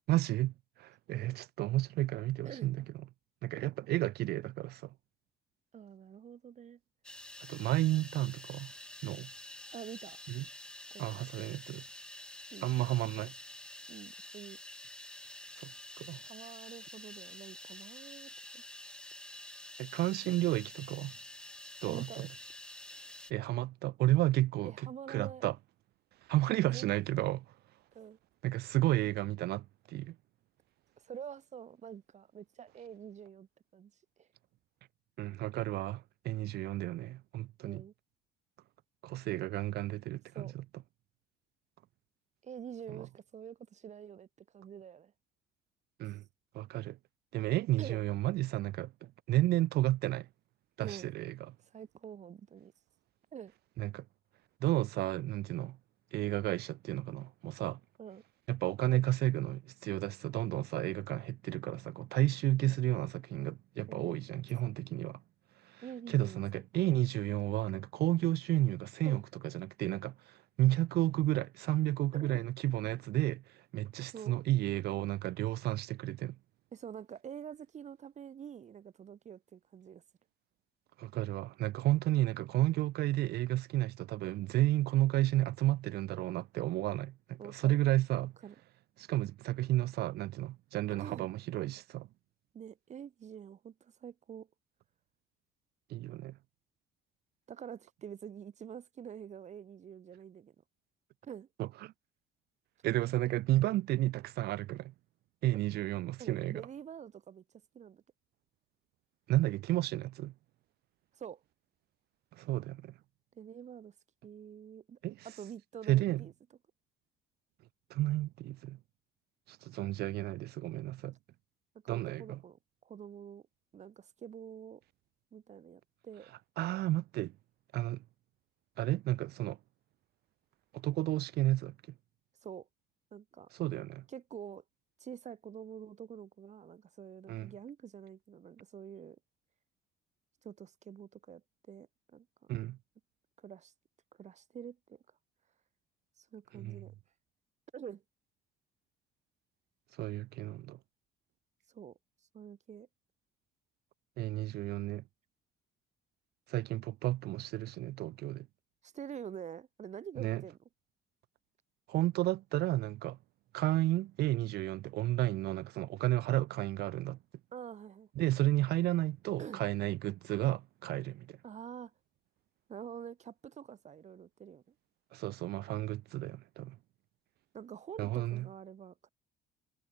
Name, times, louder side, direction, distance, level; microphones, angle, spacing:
voice 1, 0.1-2.8 3.4-4.9 7.4-8.7 9.0-9.3 10.3-10.4 11.0-11.8 12.6-13.3 15.6-15.7 16.0-16.2 19.8-21.1 21.8-22.3 23.3-24.7 25.1-25.6 26.3-27.4 28.4-30.2 35.2-37.8 39.0-40.6 42.9-43.1 46.0-46.2 46.5-47.0 47.3-50.3 50.8-51.3 53.8-54.0 54.6-55.8 56.1-57.8 58.5-65.2 65.7-73.4 73.7-76.4 81.0-88.3 89.0-92.1 95.9-96.4 101.6-101.9 102.8-104.9 105.4-106.6 109.3-110.3 112.4-112.9 115.0-115.3 115.9-116.3 117.9-118.8 119.5-121.1 121.9-122.4 126.6-127.3 127.7-128.0 128.8-129.6 130.7-131.7 133.6-134.0 137.3-137.5 142.5-142.8 146.6-146.8 150.0-150.8 154.2-155.0 156.5-158.5 160.2-160.4 161.9-163.2 163.5-167.2 168.2-171.3 175.1-176.8 178.0-178.5, right 16 dB, 70° right, 0.9 m, -32 dB
voice 2, 5.7-6.8 9.7-10.2 10.9-11.2 12.5-12.7 13.9-14.6 16.2-18.6 21.8-22.3 24.6-25.4 26.6-26.9 27.9-28.2 31.0-33.9 34.2-34.3 37.6-37.9 40.3-40.6 42.4-44.3 44.5-45.1 47.8-48.0 50.8-51.1 51.7-52.7 53.3-53.5 58.0-58.2 58.9-59.1 62.6-62.8 63.9-64.1 65.8-67.0 69.0-69.2 72.1-72.5 74.1-74.3 76.7-80.0 87.4-87.8 88.4-88.5 90.9-91.3 92.5-94.5 97.5-100.5 101.2-101.5 106.2-107.4 107.7-108.0 111.1-111.4 113.3-113.9 114.2-115.0 115.2-116.3 121.8-123.4 123.7-124.8 125.3-126.3 132.4-132.7 133.1-133.5 134.1-134.6 135.0-139.2 140.4-142.3 143.4-143.7 144.2-145.0 146.3-146.9 147.7-148.0 151.7-152.0 152.3-152.9 158.8-160.6 167.5-168.1 169.4-169.6 171.4-171.9 172.7-174.6 177.5-179.1, right 8 dB, 45° right, 1.7 m, -47 dB
sound 1, 7.0-23.3, left 1 dB, 5° left, 3.9 m, -49 dB
cardioid pair, 110°, 17 cm